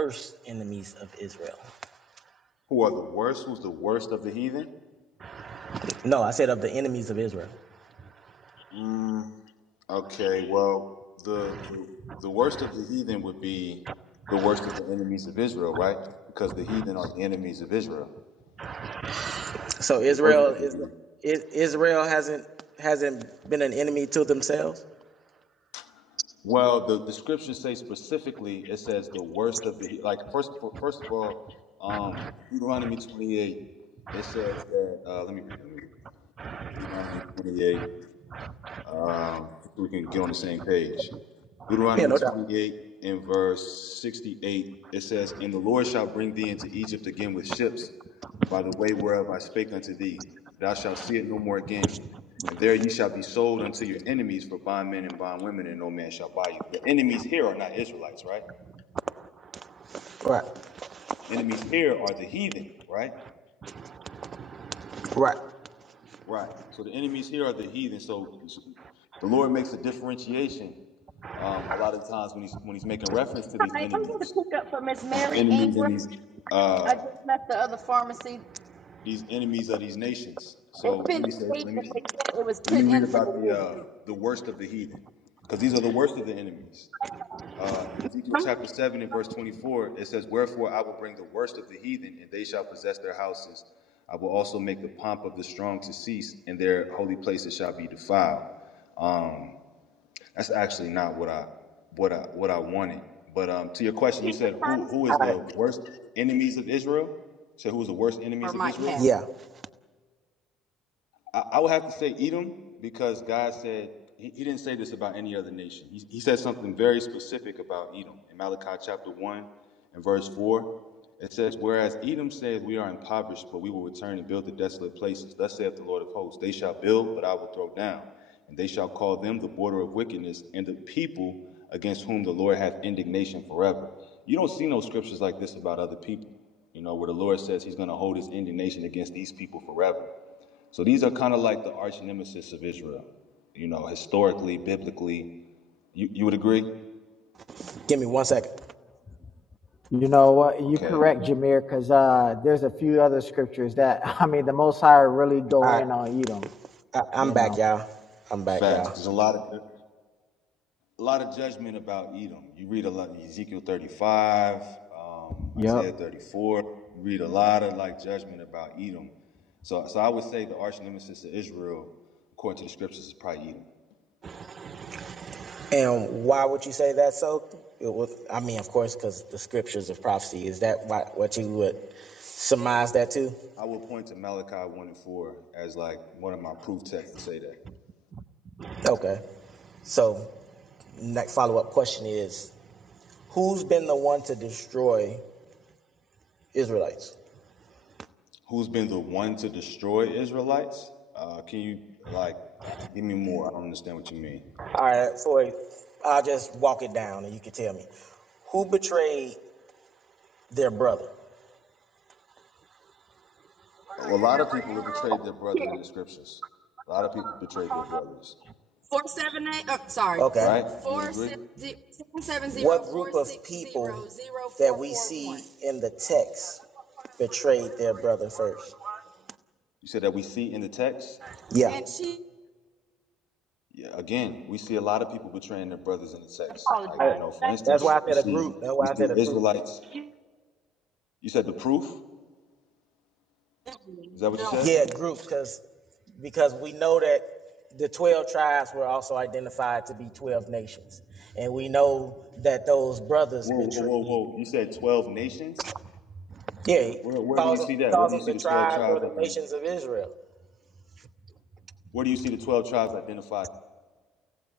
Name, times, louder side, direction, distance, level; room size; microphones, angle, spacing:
voice 1, 0.0-1.8 5.2-7.5 11.4-11.7 12.0-12.2 13.9-14.0 14.3-14.8 16.5-16.8 18.6-20.9 21.2-22.4 22.8-24.7 31.9-32.3 32.8-32.9 34.1-34.6 36.4-37.3 37.7-37.9 38.3-39.3 40.1-40.2 41.6-42.3 48.2-48.5 50.9-51.1 51.8-51.9 52.4-52.6 59.0-61.6 63.6-65.4 68.8-69.2 71.2-71.9 73.0-73.2 73.7-75.9 76.9-77.0 77.3-79.1 80.7-81.7 82.0-83.0 83.4-83.8 87.0-88.5 104.2-104.3 104.6-104.8 105.1-105.3 108.4-109.2 147.5-148.5 151.0-151.3 155.6-155.8 156.9-157.9 158.3-158.9 174.2-177.4 177.8-183.4 187.1-187.3 187.6-187.7 188.1-188.2 188.6-189.2 189.8-190.3 190.9-192.5 193.3-195.2 196.5-197.1 202.1-202.2 202.7-202.9 204.6-205.5 206.0-207.8 208.5-209.3 210.5-211.1 213.9-214.4 214.9-215.1 215.5-215.8 217.2-218.0 218.9-220.5 220.9-221.7 222.1-226.6 227.0-229.0 231.4-232.2 236.7-239.4 239.9-240.1 243.7-245.6 246.2-247.2 247.7-250.8 251.3-253.5 253.8-254.2 255.6-255.7 256.6-257.0 257.4-257.7 257.9-260.1, right 6 dB, 40° right, 1.0 m, -27 dB
voice 2, 2.7-4.7 8.7-9.3 9.9-10.8 11.2-11.9 12.2-13.8 14.3-16.0 16.3-18.1 20.1-20.9 25.7-25.9 26.4-31.4 31.8-33.6 34.1-35.9 36.8-37.8 38.8-39.5 39.8-41.1 41.7-42.7 43.0-44.6 44.9-47.9 48.5-50.2 50.6-51.9 52.5-58.4 61.3-63.1 66.3-68.6 69.2-70.7 71.4-74.3 75.1-76.1 76.5-77.0 79.0-82.0 82.7-85.0 85.5-86.9 87.6-93.6 94.1-98.4 99.0-99.5 100.2-101.5 101.9-103.0 103.3-107.1 107.6-109.0 111.3-112.5 112.8-113.9 114.2-119.4 119.9-120.7 121.2-128.0 128.5-131.3 131.7-133.9 134.3-136.2 136.7-140.1 140.7-143.0 143.5-145.3 145.9-146.7 150.8-151.0 158.5-159.6 161.0-166.6 166.9-169.1 169.6-171.9 172.4-173.6 183.6-187.5 198.5-200.9 201.1-202.3 202.6-204.4 214.0-216.4 216.9-218.3 220.4-221.3 229.8-231.2 233.8-238.4 238.8-239.8 241.2-242.0 244.1-244.7 253.4-255.7 257.0-259.3 261.9-263.5, left 10 dB, 75° left, 1.0 m, -29 dB
voice 3, 149.9-156.5 157.2-157.5 165.4-165.8, left 5 dB, 35° left, 0.9 m, -21 dB
24.5 x 16.5 x 9.7 m
hypercardioid pair, 55°, 0 cm